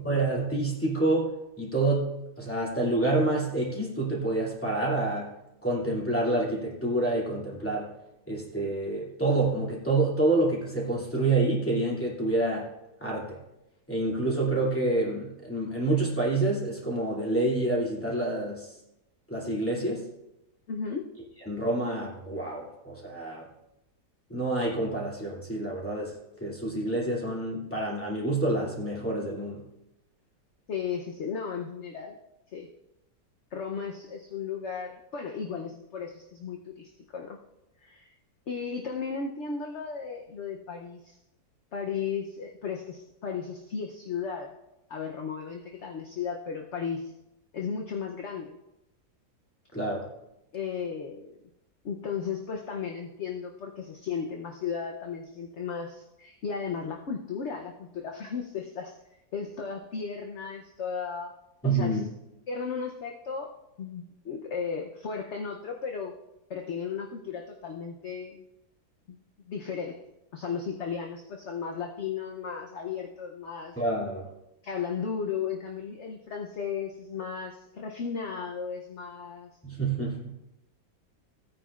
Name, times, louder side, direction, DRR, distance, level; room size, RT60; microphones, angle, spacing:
voice 1, 0.0-1.3 1.6-2.1 2.4-5.3 5.6-7.9 8.3-12.7 13.0-13.4 13.9-18.7 19.3-20.0 21.5-23.4 24.3-26.1 26.4-29.6 49.7-50.0 61.6-62.0 73.8-74.3 79.6-80.3, right 2 dB, 10° left, -4 dB, 2.5 m, -27 dB
voice 2, 20.7-21.1 30.7-32.2 32.5-32.7 33.5-37.4 37.8-38.1 38.5-41.2 41.7-44.5 44.9-47.1 47.5-48.6 50.5-51.4 51.8-58.9 59.3-61.3 61.6-62.0 62.5-63.5 63.8-66.1 66.5-68.4 69.1-69.2 69.5-70.0 70.3-73.7 74.6-79.5, left 6 dB, 55° left, 1 dB, 0.9 m, -35 dB
16.5 x 9.3 x 2.4 m, 0.89 s
omnidirectional pair, 1.8 m